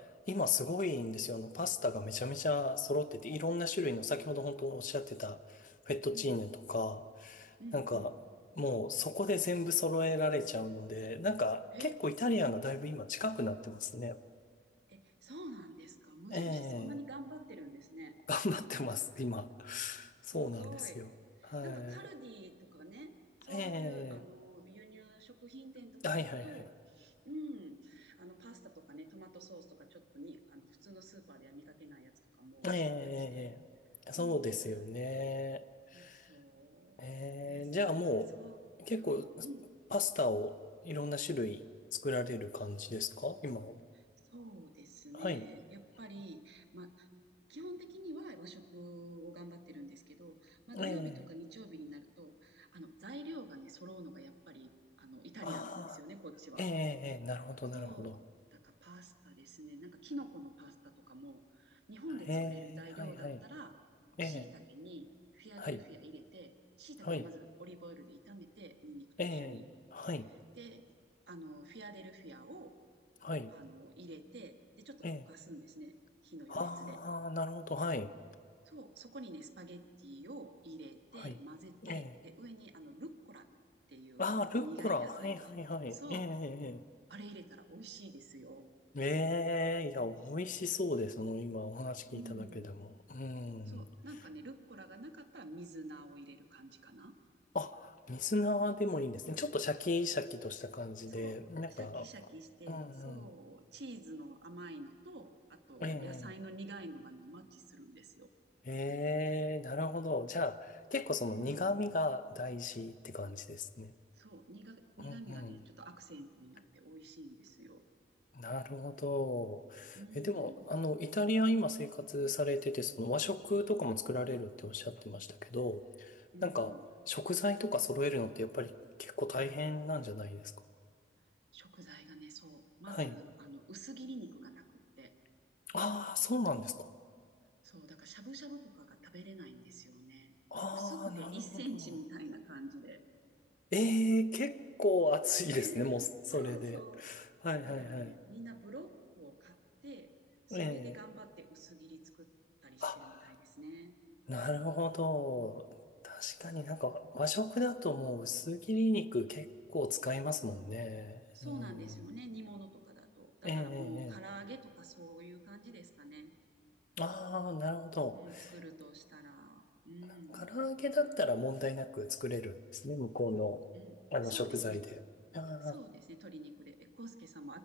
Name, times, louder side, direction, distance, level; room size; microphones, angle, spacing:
voice 1, 0.3-8.1 8.6-14.2 16.3-16.9 18.3-21.1 21.4-22.0 23.5-24.2 26.0-26.6 32.6-33.6 34.1-35.6 35.9-36.2 37.0-38.3 38.8-39.5 39.9-41.6 41.9-43.8 45.1-45.5 50.7-51.2 55.4-56.0 56.6-58.2 62.3-63.4 64.2-64.4 65.6-65.8 67.0-67.3 69.2-69.6 69.9-70.3 73.2-73.5 75.0-75.2 76.5-78.1 81.2-81.4 81.8-82.1 84.2-86.8 88.9-93.8 97.5-102.1 102.7-103.3 105.8-106.3 108.7-113.9 115.0-115.5 118.3-126.1 126.4-126.7 127.1-128.7 129.0-130.5 132.9-133.2 135.7-136.9 140.5-141.4 143.7-146.0 146.3-148.1 150.5-150.9 152.8-153.3 154.3-155.7 156.0-161.8 163.4-164.1 167.0-168.2 170.3-173.6 174.1-175.0 175.3-175.8, left 2 dB, 45° left, 0.8 m, -35 dB
voice 2, 6.1-6.4 7.6-8.1 11.7-11.9 14.9-18.2 20.3-21.0 21.4-23.2 23.4-32.7 33.2-33.5 34.1-34.5 35.9-37.0 37.5-38.6 39.0-39.7 44.3-47.1 47.5-54.7 55.0-56.7 57.7-58.2 58.5-63.7 64.2-69.6 70.6-70.8 71.3-72.7 73.5-76.0 76.2-77.0 78.6-83.5 83.9-84.3 84.5-85.5 85.9-86.3 87.1-88.7 92.1-92.7 93.7-97.1 101.1-101.4 101.7-108.3 111.3-111.5 114.1-117.8 119.9-120.6 126.3-126.9 131.5-134.6 135.0-135.1 137.6-140.3 140.7-143.0 145.5-147.0 147.6-150.1 150.5-152.3 152.6-154.0 156.3-157.0 160.4-160.8 161.3-166.3 168.1-170.5 173.7-173.9 174.2-174.8 175.6-177.6, right 1 dB, 80° right, 1.7 m, -49 dB
27.5 x 27.0 x 5.8 m
head